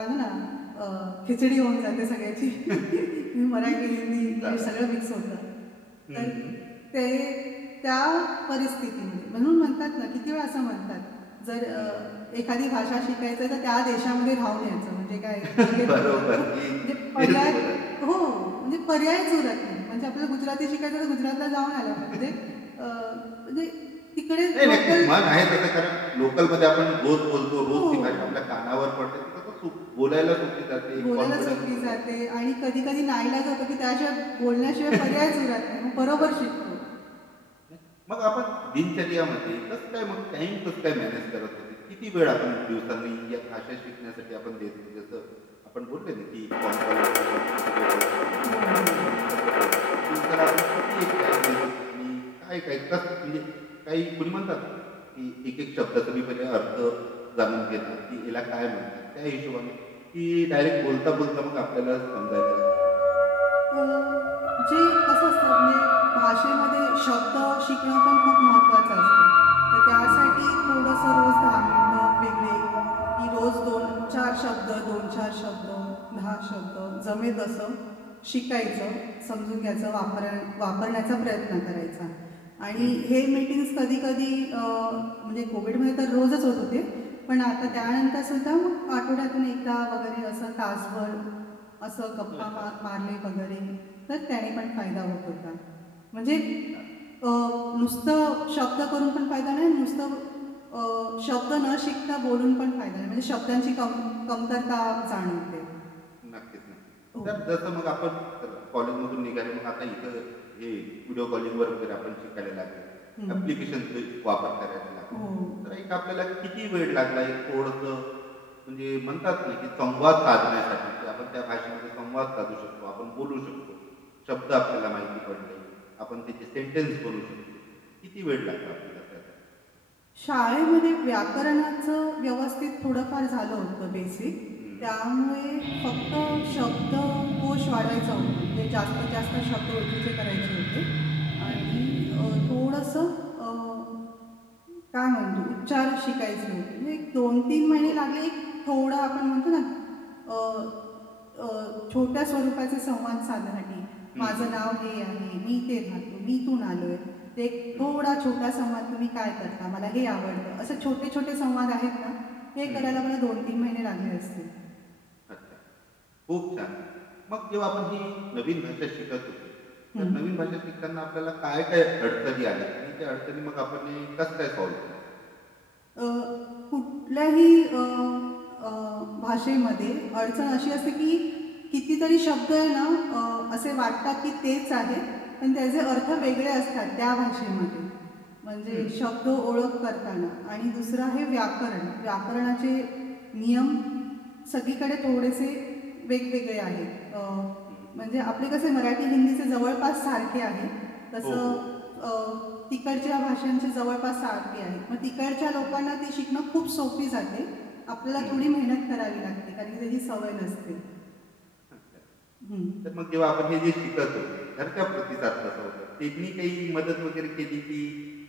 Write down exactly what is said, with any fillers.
ना खिचडी होऊन जाते सगळ्याची मराठी हिंदी इंग्लिश सगळं मिक्स होतं तर ते त्या परिस्थितीमध्ये म्हणून म्हणतात ना किती वेळा असं म्हणतात जर एखादी भाषा शिकायचं तर त्या देशामध्ये राहून यायचं म्हणजे काय म्हणजे पर्याय हो म्हणजे पर्यायच उरत नाही म्हणजे आपल्याला गुजराती शिकायचं तर गुजरातला जाऊन आलं म्हणजे म्हणजे तिकडे मन आहे त्याचं कारण लोकलमध्ये आपण रोज बोलतो रोज ती भाषा आपल्या कानावर पडते बोलायला सोपी जाते बोलायला सोपी जाते आणि कधी कधी नाईलाज होतो की त्याशिवाय बोलण्याशिवाय पर्यायच उरत नाही मग बरोबर शिकतो. मग आपण दिनचर्यामध्ये कसं काय मग टाइम कसं काय मॅनेज करत होते किती वेळ आपण दिवसांनी या भाषा शिकण्यासाठी आपण देतो जसं आपण बोलले ना की काय काय कसं म्हणजे काही कुणी म्हणतात की एक एक शब्दाचा मी पहिले अर्थ जाणून घेतात की याला काय म्हणतात त्या हिशोबाने की डायरेक्ट बोलता बोलता मग आपल्याला समजायचं जे कसं असतं म्हणजे भाषेमध्ये शब्द शिकणं पण खूप महत्त्वाचं असतं तर त्यासाठी थोडंसं रोज दहा मिनटं वेगळे की रोज दोन चार शब्द दोन चार शब्द दहा शब्द जमेल तसं शिकायचं समजून घ्यायचं वापर वापरण्याचा प्रयत्न करायचा आणि हे मीटिंग्स कधी कधी म्हणजे कोविडमध्ये तर रोजच होत होते पण आता त्यानंतर सुद्धा मग आठवड्यातून एकदा वगैरे असं तासभर असं गप्पा मार मारले वगैरे तर त्याने पण फायदा होत होता म्हणजे नुसतं शब्द करून पण फायदा नाही नुसतं शब्द न शिकता बोलून पण फायदा नाही म्हणजे शब्दांची कम कमतरता जाणवते. नक्कीच नक्कीच तर जसं मग आपण कॉलेजमधून निघाले मग आता इथं हे व्हिडिओ कॉलिंगवर वगैरे आपण शिकायला लागलो ॲप्लिकेशनचा वापर करायला लागलो तर एक आपल्याला किती वेळ लागला एक थोडंसं म्हणजे म्हणतात ना की संवाद साधण्यासाठी आपण त्या भाषेमध्ये संवाद साधू शकतो आपण बोलू शकतो शब्द आपल्याला माहिती पडले आपण त्याचे सेंटेन्स बोलू शकतो किती वेळ लागला आपल्याला त्याचा. शाळेमध्ये व्याकरणाचं व्यवस्थित थोडंफार झालं होतं बेसिक त्यामुळे फक्त शब्दकोश वाढवायचा होता म्हणजे जास्तीत जास्त शब्द ओळखीचे करायचे होते आणि थोडंसं काय म्हणतो उच्चार शिकायचे होते म्हणजे एक दोन तीन महिने लागले एक थोडं आपण म्हणतो ना छोट्या स्वरूपाचे संवाद साधण्यासाठी माझं नाव हे आहे मी ते राहतो मी इथून आलो आहे ते एक थोडा छोटा संवाद तुम्ही काय करता मला हे आवडतं असं छोटे छोटे संवाद आहेत ना हे करायला मला दोन तीन महिने लागले असते. अच्छा खूप छान. मग जेव्हा आपण ही नवीन भाषा शिकत होतो तर नवीन भाषा शिकताना आपल्याला काय काय अडचणी आल्या आणि त्या अडचणी मग आपण कसं काय सॉल्व्ह केलं. कुठल्याही भाषेमध्ये अडचण अशी असते की कितीतरी शब्द आहे ना असे वाटतात की तेच आहेत पण त्याचे अर्थ वेगळे असतात त्या भाषेमध्ये म्हणजे शब्द ओळख करताना. आणि दुसरं आहे व्याकरण व्याकरणाचे नियम सगळीकडे थोडेसे वेगवेगळे आहेत म्हणजे आपले कसे मराठी हिंदीचे जवळपास सारखे आहे तसं तिकडच्या भाषांचे जवळपास सारखे आहेत मग तिकडच्या लोकांना ती शिकणं खूप सोपी जाते आपल्याला थोडी मेहनत करावी लागते कारण त्याची सवय नसते. तर मग जेव्हा आपण हे जे शिकत होतो घरच्या प्रतिसाद कसा होता त्यांनी काही मदत वगैरे केली की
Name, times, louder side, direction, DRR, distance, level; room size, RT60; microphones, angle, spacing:
voice 1, 0.0-2.6 2.9-5.5 6.1-6.3 6.9-7.3 7.8-11.0 11.4-15.9 16.2-16.3 16.8-17.5 18.0-22.3 22.8-23.7 24.3-25.1 27.7-28.4 30.9-36.8 48.4-49.1 63.7-64.2 64.7-69.3 69.7-72.7 73.2-77.8 78.2-79.0 79.3-82.1 82.6-86.8 87.3-91.3 91.8-93.7 94.1-95.6 96.1-96.4 97.2-100.2 100.7-104.0 104.3-105.7 107.1-107.3 113.2-113.5 115.1-115.6 130.2-134.3 134.8-140.8 141.4-143.1 143.3-143.8 144.7-148.3 148.7-149.7 150.3-150.7 151.3-153.8 154.2-157.0 157.4-157.5 157.8-162.1 162.6-164.5 169.9-170.2 176.0-176.3 176.7-178.2 178.5-181.2 181.7-185.0 185.4-187.9 188.4-192.9 193.3-193.8 194.5-195.6 196.0-197.5 197.9-200.7 201.1-201.6 202.0-202.4 202.7-207.5 207.9-210.8 212.4-212.7, equal, 10° left, -3 dB, 1.3 m, -27 dB
voice 2, 3.6-4.0 4.4-4.7 6.1-6.5 11.7-12.0 15.4-16.7 17.2-17.8 24.5-32.0 34.9-35.0 38.1-41.5 42.0-45.2 45.7-48.4 48.9-49.8 50.1-50.6 50.9-53.4 53.9-54.6 55.2-56.9 57.3-59.7 60.1-62.6 63.0-63.1 70.0-70.3 73.8-74.1 78.6-78.8 82.8-83.0 87.6-87.8 92.3-92.7 106.2-106.4 106.7-106.8 107.2-110.2 110.5-112.8 113.4-115.2 115.6-116.3 116.5-118.0 118.7-123.8 124.3-125.6 126.1-127.2 128.1-129.2 134.6-134.9 141.5-141.7 147.8-148.0 154.1-154.6 157.7-158.0 162.6-162.9 166.3-166.7 167.3-169.2 170.1-174.7 180.7-180.8 186.1-186.3 188.7-188.9 197.7-197.9 201.2-201.6 205.6-205.7 208.2-208.4 212.9-215.7 216.0-217.9, equal, 5° right, -5 dB, 1.0 m, -28 dB
sound 1, 46.5-51.7, left 5 dB, 60° left, 0.5 m, -24 dB
sound 2, 62.1-76.8, left 4 dB, 25° left, 2.0 m, -22 dB
sound 3, 135.6-142.5, right 1 dB, 40° right, 1.6 m, -29 dB
20.0 x 12.0 x 2.6 m, 2.3 s
head